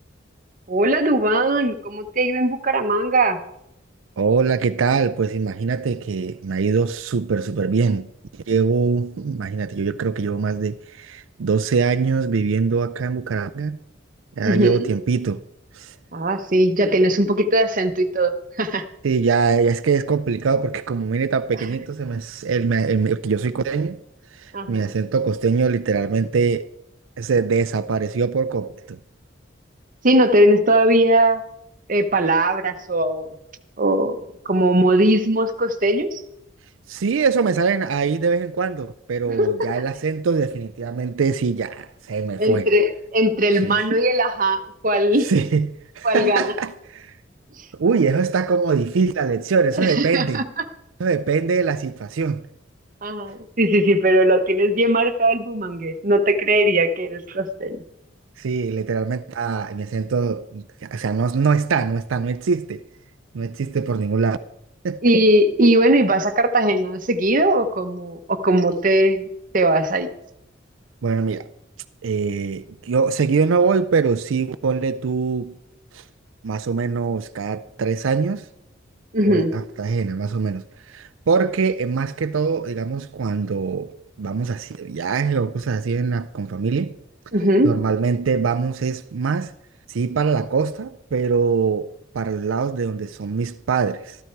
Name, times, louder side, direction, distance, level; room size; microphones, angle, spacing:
voice 1, 0.7-3.4 14.4-14.9 16.1-18.8 24.5-24.8 30.0-31.4 31.9-33.3 33.8-36.2 39.3-39.7 42.4-45.3 46.0-46.5 49.8-50.4 53.0-57.8 65.0-69.3 69.5-70.1 79.1-79.5 87.3-87.7, right 1 dB, 45° right, 1.0 m, -19 dB
voice 2, 4.2-13.8 14.4-15.4 15.7-16.0 19.0-24.0 24.3-26.7 27.2-29.0 36.9-42.7 43.6-43.8 45.2-47.2 47.8-50.4 51.0-52.4 58.4-62.8 63.3-64.4 64.8-65.0 71.0-71.5 72.0-75.6 75.9-76.0 76.4-78.4 79.3-83.9 84.2-86.9 87.6-89.5 89.9-94.2, right 5 dB, 90° right, 0.5 m, -23 dB
14.0 x 13.0 x 4.6 m
head